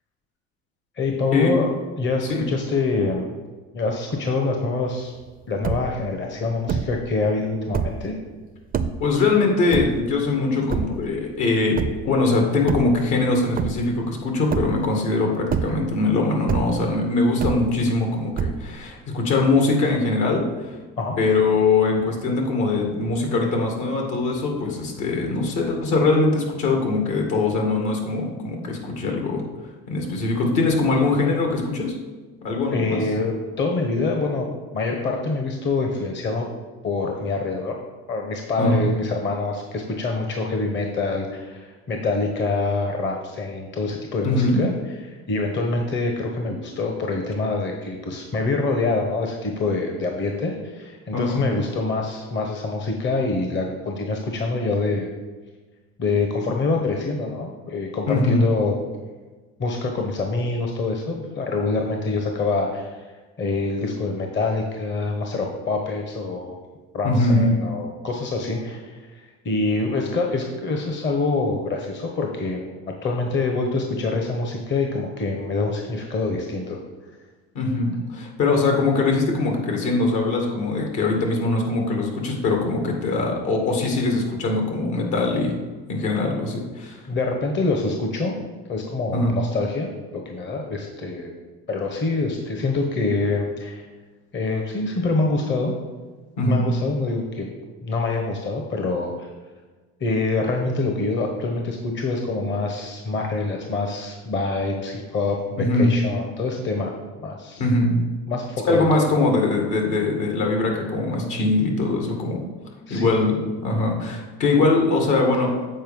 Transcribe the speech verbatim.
Hey Eh, Paulo, ¿ya sí, escuchaste, mm, ya has escuchado las nuevas, la nueva generación de música que ha habido últimamente? pues realmente yo soy mucho como de, eh, bueno, o sea, tengo como que géneros en específico que escucho, pero me considero prácticamente un melómano, ¿no? O sea, me, me gusta muchísimo como que escuchar música en general, Ajá. pero en cuestión de como de música ahorita más nueva, todo eso, pues este, no sé, o sea, realmente he escuchado como que de todo, o sea, no, no es como, como que escuche algo en específico. ¿Tú tienes como algún género que escuches? ¿Algo más? Eh, toda mi vida, bueno, mayor parte me he visto influenciado por mi alrededor, por mis padres, Ajá. mis hermanos, que escuchan mucho heavy metal, Metallica, Rammstein, todo ese tipo de música. Ujú. Y eventualmente creo que me gustó por el tema de que pues me vi rodeado, ¿no? De ese tipo de, de ambiente. Entonces me Ajá. gustó más, más esa música y la continué escuchando yo de, de conforme iba creciendo, ¿no? Eh, Ujú. compartiendo música con mis amigos, todo eso. Pues, regularmente yo sacaba eh, el disco de Metallica, Master of Puppets o Rammstein Ujú. o cosas así. Y es, ca- es, eso es algo gracioso porque actualmente he vuelto a escuchar esa música y como que me da un significado distinto. Ujú. Pero, o sea, como que lo hiciste como que creciendo, o sea, hablas como de que ahorita mismo no es como que lo escuches, pero como que te da, o, o sí sigues escuchando como metal y en general, o así. De repente los escucho, es como Ajá. nostalgia lo que me da, este, pero sí, este, siento que eh, sí, siempre me han gustado, me han Ujú. gustado, no digo que no me hayan gustado, pero Eh, realmente lo que yo actualmente escucho es como más, más relax, más vibes, hip hop, Ujú. vacation, todo ese tema, más, Ujú. más Sí, enfocado algo en más todo. como de, de, de, de- de la vibra que como más chill y todo eso, como Sí, igual, ajá. Que igual, o sea, bueno.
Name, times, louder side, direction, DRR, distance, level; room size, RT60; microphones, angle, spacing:
voice 1, 1.0-1.7 2.0-3.3 3.7-5.1 5.5-8.1 21.0-21.2 32.7-34.5 34.7-36.5 36.8-37.8 38.1-44.7 45.1-55.1 56.0-58.8 59.6-63.0 63.4-66.6 66.9-68.9 69.4-72.7 73.0-76.8 87.1-88.4 88.7-91.3 91.7-93.9 94.3-95.7 96.5-97.5 97.8-99.3 100.0-106.9 107.2-107.6 108.3-109.1 112.9-113.2, left 3 dB, 35° left, 2 dB, 1.1 m, -25 dB
sound 1, 5.2-5.3 5.4-6.1 6.7-7.1 7.6-8.1 8.7-9.1 9.7-10.3 10.7-11.2 11.8-12.2 12.6-13.3 13.6-14.1 14.5-15.0 15.4-16.1 16.5-17.0 17.4-18.0 18.4-18.9, right 6 dB, 30° right, 0.6 m, -27 dB
voice 2, 9.0-11.8 12.0-20.7 21.2-29.4 29.9-31.9 32.4-33.0 38.6-38.9 44.2-44.6 51.1-51.4 58.1-58.5 67.0-67.6 77.5-85.6 85.9-87.0 89.1-89.3 96.4-96.6 105.6-105.9 107.6-108.0 108.7-112.4 112.9-115.7, left 3 dB, 65° left, 1 dB, 2.2 m, -22 dB
7.9 x 4.5 x 5.4 m, 1.3 s
supercardioid pair, 80°, 31 cm